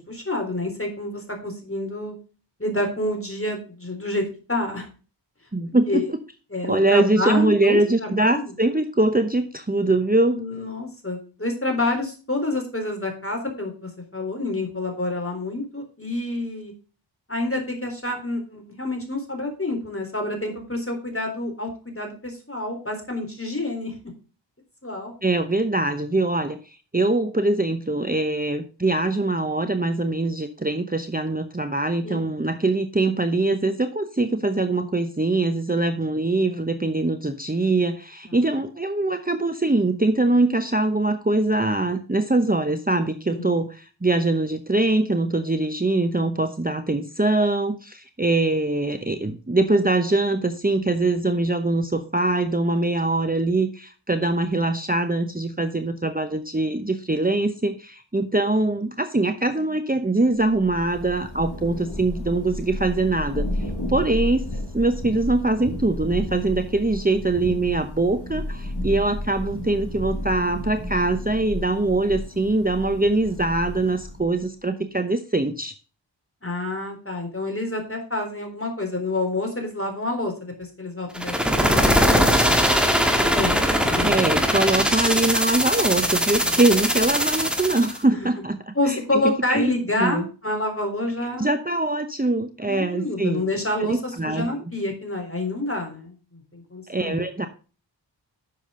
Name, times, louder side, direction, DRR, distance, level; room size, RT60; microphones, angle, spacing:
voice 1, 0.0-2.1 2.6-4.2 4.5-4.9 5.9-6.1 6.5-8.4 10.3-16.7 17.3-23.9 24.8-25.1 32.0-32.5 43.3-43.6 76.4-82.8 83.2-84.2 85.9-86.6 88.1-88.3 88.7-91.6 92.6-97.2, left 2 dB, 30° left, 2 dB, 3.9 m, -28 dB
voice 2, 5.5-6.0 6.6-10.4 25.2-64.4 64.7-75.7 84.0-89.7 90.0-90.2 91.4-93.4 93.8-94.5 96.9-97.5, right 2 dB, 20° right, 8 dB, 0.9 m, -23 dB
Thunder / Rain, 60.4-74.5, left 1 dB, 60° left, 3.6 m, -32 dB
sound 1, 81.1-88.0, equal, ahead, 1.9 m, -21 dB
10.5 x 7.0 x 3.8 m, 0.35 s
wide cardioid pair, 40°, 45 cm